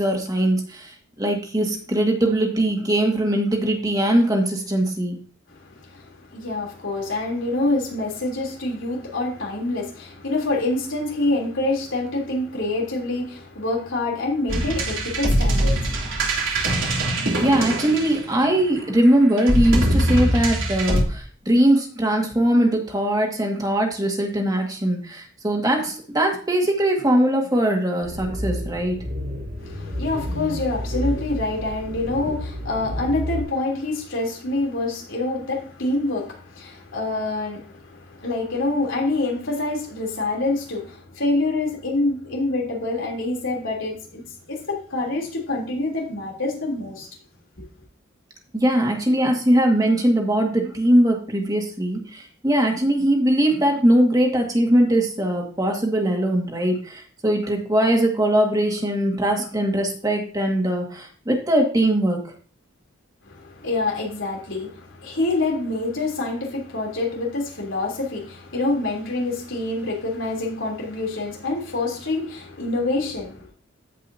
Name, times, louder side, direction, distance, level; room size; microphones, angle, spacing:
voice 1, 0.0-5.2 17.4-29.0 48.5-62.3, right 1 dB, 20° right, 2.0 m, -21 dB
voice 2, 5.5-16.1 29.6-44.2 44.5-47.1 47.6-47.7 63.2-73.5, left 2 dB, 75° left, 3.4 m, -26 dB
sound 1, 14.5-18.6 19.4-21.0, right 1 dB, 80° right, 2.9 m, -22 dB
sound 2, 28.0-33.4, equal, 60° right, 2.5 m, -30 dB
16.0 x 5.5 x 2.8 m
head